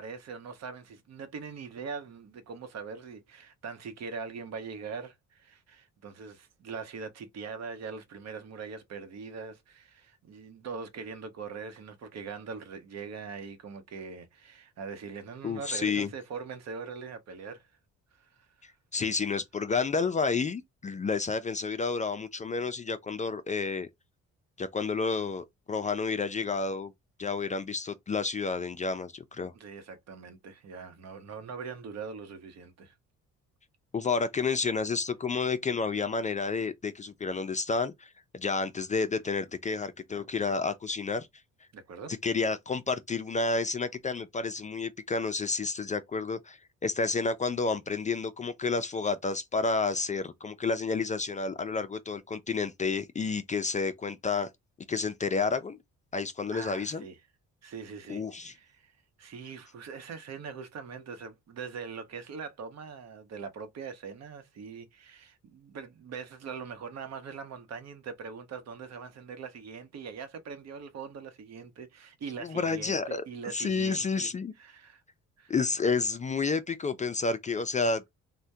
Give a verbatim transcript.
parece o no saben si, no tienen ni idea de cómo saber si tan siquiera alguien va a llegar. Entonces, la ciudad sitiada, ya las primeras murallas perdidas, y todos queriendo correr, si no es porque Gandalf re- llega ahí como que a decirles, no, no, no, Uf, sí, regresense, fórmense, órale, a pelear. sí, si no es por Gandalf ahí, la, esa defensa hubiera durado mucho menos y ya cuando, eh, ya cuando lo Rohan hubiera llegado, ya hubieran visto la ciudad en llamas, yo creo. Sí, exactamente, ya, no, no, no habrían durado lo suficiente. Uf, ahora que mencionas esto como de que no había manera de, de que supieran dónde estaban, ya antes de, de tenerte que dejar que tengo que ir a, a cocinar, ¿De te acuerdo? quería compartir una escena que también me parece muy épica, no sé si estés de acuerdo, esta escena cuando van prendiendo como que las fogatas para hacer como que la señalización a, a lo largo de todo el continente y, y que se dé cuenta y que se entere Aragorn, ahí es cuando les Ah, avisan. sí, sí, sí, sí. Uf, Sí, pues esa escena justamente, o sea, desde lo que es la toma de la propia escena, sí, ve- ves, a lo mejor nada más ves la montaña y te preguntas dónde se va a encender la siguiente y allá se prendió el fondo la siguiente y la por allá, siguiente y la sí, sí, siguiente. sí. Es, es muy épico pensar que, o sea,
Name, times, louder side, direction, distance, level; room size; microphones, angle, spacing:
voice 1, 0.0-17.7 18.1-18.7 29.5-32.9 41.7-42.1 56.5-57.2 57.6-74.3 74.6-75.0 75.4-75.5, right 5 dB, 60° right, 0.8 m, -42 dB
voice 2, 15.4-16.1 18.6-23.9 24.6-26.9 27.2-29.5 33.9-41.3 42.2-54.5 54.9-55.8 56.1-57.0 58.1-58.5 72.4-73.2 73.5-74.5 75.5-78.0, left 4 dB, 25° left, 0.4 m, -30 dB
3.4 x 2.1 x 2.6 m
cardioid pair, 90°, 30 cm